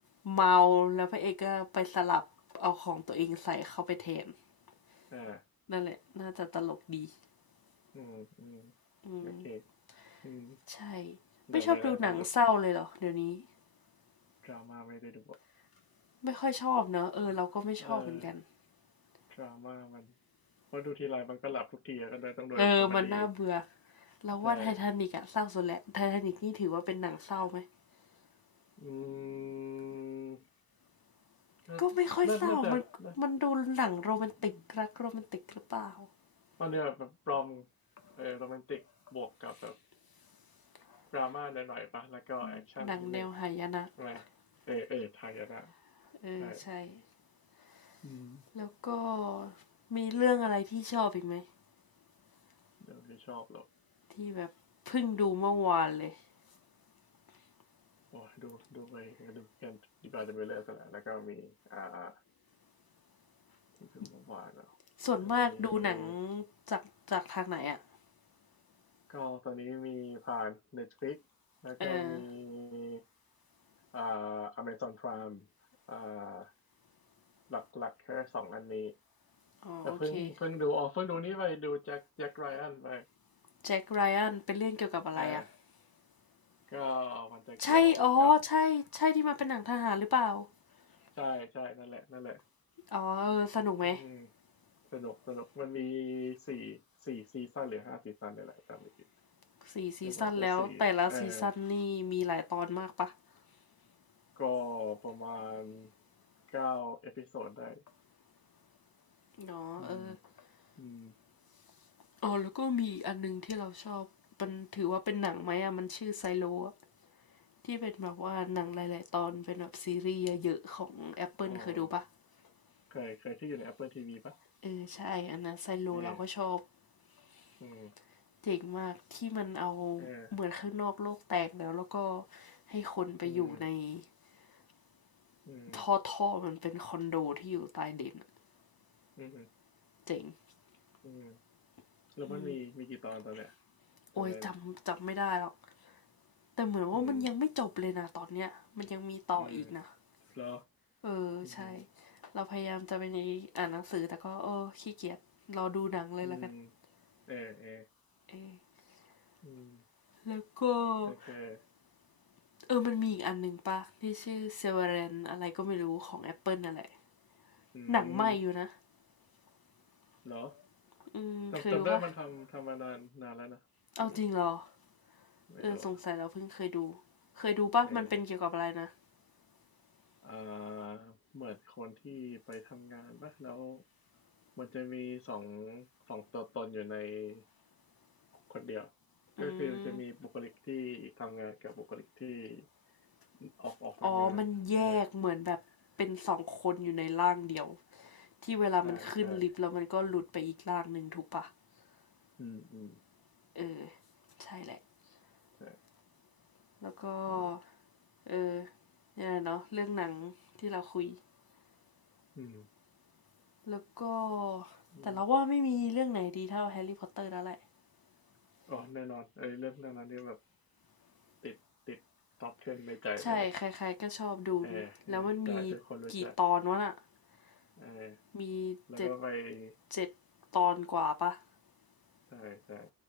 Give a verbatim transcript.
เมาแล้วพระเอกก็ไปสลับเอาของตัวเองใส่เข้าไปแทนอ่านั่นแหละน่าจะตลกดีอืมอืมอืมโอเคอืมใช่ไม่ชอบดูหนังเศร้าเลยเหรอเดี๋ยวนี้ดราม่าไม่ได้ดูไม่ค่อยชอบเนอะเออเราก็ไม่ชอบเหมือนกันดราม่ามันพอดูทีไรมันก็หลับทุกทีก็เลยต้องดูเออมันน่าเบื่อเราว่าไททานิกอะเศร้าสุดแหละไททานิกนี่ถือว่าเป็นหนังเศร้าไหมอืมก็ไม่ค่อยเศร้ามันมันดูหนังโรแมนติกรักโรแมนติกหรือเปล่ามันเนี่ยแบบรอมเออโรแมนติกบวกกับแบบดราม่าหน่อยๆป่ะแล้วก็แอคชั่นหนังแนวหายนะเออเออหายนะเออใช่แล้วก็มีเรื่องอะไรที่ชอบอีกไหมเรื่องที่ชอบหรอที่แบบเพิ่งดูเมื่อวานเลยโอ้ดูดูไปดูกันดีกว่าจะไปเรื่อยๆแล้วก็มีอ่าที่เพิ่งเมื่อวานแล้วส่วนมากดูหนังจากจากทางไหนอ่ะก็ตอนนี้มีผ่าน Netflix แล้วก็มีอ่า Amazon Prime อ่าหลักๆแค่สองอันนี้แต่เพิ่งเพิ่งดูอ๋อเพิ่งดูนี่ไปดูแจ็คแจ็คไรอันไปแจ็คไรอันเป็นเรื่องเกี่ยวกับอะไรอ่ะก็มันจะใช่อ๋อใช่ใช่ที่มาเป็นหนังทหารหรือเปล่าใช่ใช่นั่นแหละนั่นแหละอ๋อสนุกไหมสนุกสนุกมันมีสี่สี่ซีซั่นหรือห้าซีซั่นอะไรจำไม่ผิดสี่ซีซั่นแล้วแต่ละซีซั่นนี่มีหลายตอนมากปะก็ประมาณเก้าเอพิโซดได้เนาะเอออ๋อแล้วก็มีอันนึงที่เราชอบมันถือว่าเป็นหนังไหมอะมันชื่อไซโลอะที่เป็นแบบว่าหนังหลายๆตอนเป็นแบบซีรีส์เยอะของ Apple เคยดูปะเคยเคยที่อยู่ใน Apple ที วี ปะเออใช่อันนั้นไซโลเราก็ชอบเจ๋งมากที่มันเอาเหมือนข้างนอกโลกแตกแล้วแล้วก็ให้คนไปอยู่ในท่อท่อมันเป็นคอนโดที่อยู่ใต้ดินเจ๋งแล้วมันมีมีกี่ตอนตอนเนี้ยโอ้ยจำจำไม่ได้หรอกแต่เหมือนว่ามันยังไม่จบเลยนะตอนเนี้ยมันยังมีต่ออีกนะเหรอเออใช่เราพยายามจะไปอ่านหนังสือแต่ก็เออขี้เกียจรอดูหนังเลยแล้วกันเออเออเออแล้วก็เออมันมีอีกอันหนึ่งป่ะที่ชื่อ Severance อะไรก็ไม่รู้ของ Apple นั่นแหละหนังใหม่อยู่นะเหรออืมคือว่ามันทำทำมานานนานแล้วนะเอาจริงเหรอเออสงสัยเราเพิ่งเคยดูเคยดูป่ะมันเป็นเกี่ยวกับอะไรนะอ่าเหมือนคนที่ไปทำงานป่ะแล้วมันจะมีสองสองตัวตนอยู่ในคนเดียวก็คือจะมีบุคลิกที่ทำงานกับบุคลิกที่ออกออกอ๋อมันแยกเหมือนแบบเป็นสองคนอยู่ในร่างเดียวที่เวลามันขึ้นลิฟต์แล้วมันก็หลุดไปอีกร่างหนึ่งถูกปะอืมอืมเออใช่แหละแล้วก็เออเนี่ยเนาะเรื่องหนังที่เราคุยอืมแล้วก็แต่เราว่าไม่มีเรื่องไหนดีเท่าแฮร์รี่พอตเตอร์แล้วแหละอ๋อแน่นอนไอ้เรื่องนั้นนี่แบบติดติดท็อปสิบในใจใช่ใครๆก็ชอบดูแล้วมันมีกี่ตอนวะน่ะมีเจ็ดเจ็ดตอนกว่าปะใช่ใช่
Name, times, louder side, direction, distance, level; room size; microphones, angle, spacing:
voice 1, 0.2-2.2 2.5-4.3 5.7-7.1 9.0-9.5 10.7-11.2 11.5-13.5 16.2-18.4 22.6-23.6 24.2-27.6 31.8-32.8 33.2-36.1 42.4-43.9 46.2-47.0 48.5-49.6 49.9-51.4 54.2-54.5 54.9-56.2 65.0-67.8 71.8-72.2 79.6-80.3 83.6-85.4 87.6-90.5 92.9-94.0 99.7-103.1 109.4-110.2 112.2-114.1 114.4-116.7 117.7-122.1 124.6-126.6 128.4-134.0 135.7-138.2 140.1-140.3 142.3-142.6 144.2-145.5 146.6-149.9 151.0-151.9 152.3-155.2 155.5-156.4 158.3-158.6 160.2-161.4 162.7-166.8 167.9-168.7 171.1-172.0 174.0-174.7 175.6-177.0 177.4-178.9 189.4-190.0 194.0-195.6 196.0-201.5 203.5-203.9 204.4-204.8 206.8-207.6 208.3-208.7 209.2-210.3 210.6-211.2 213.7-214.8 215.0-217.6 223.2-225.7 226.1-226.9 228.3-229.1 229.9-230.1 230.5-231.4, left 7 dB, 65° left, 1.1 m, -33 dB
voice 2, 7.9-8.7 9.2-9.6 10.2-10.6 11.5-12.3 14.4-15.4 17.2-17.4 17.8-18.3 19.4-20.1 20.7-23.3 24.4-24.7 27.3-27.5 28.8-30.4 31.7-31.8 32.2-33.1 34.4-34.6 36.6-37.7 38.2-38.8 39.1-39.8 41.1-43.3 44.0-44.2 44.7-45.7 46.4-46.6 48.0-48.4 52.9-53.6 58.1-62.2 63.8-64.8 65.2-66.1 69.1-71.2 71.6-73.0 73.9-75.4 75.9-76.5 77.5-78.9 79.8-83.0 85.1-85.5 86.7-88.3 91.2-92.4 93.8-94.3 94.9-98.9 100.0-100.8 101.1-101.5 104.4-105.9 106.5-107.8 109.8-110.2 110.8-111.1 121.5-121.9 122.9-124.4 125.9-126.2 127.6-127.9 130.0-130.3 133.2-133.7 135.5-135.8 139.2-139.5 141.0-141.4 142.2-143.5 144.1-144.5 146.9-147.3 149.3-149.7 150.3-150.6 151.4-151.8 156.2-156.7 157.3-157.8 159.4-159.8 161.0-161.6 167.7-168.4 170.2-170.5 171.5-173.6 174.0-174.1 175.5-175.9 177.9-178.0 180.2-183.8 184.6-187.4 188.5-188.9 189.4-192.6 193.4-194.4 194.8-195.0 198.8-199.4 202.4-203.0 205.6-205.8 207.3-207.5 212.4-212.7 214.9-215.2 218.7-220.4 221.4-221.6 221.9-222.0 222.4-223.5 224.6-226.3 227.8-228.2 228.9-229.7 232.3-232.9, left 5 dB, 35° left, 0.9 m, -41 dB
3.7 x 3.4 x 3.3 m
cardioid pair, 75°, 39 cm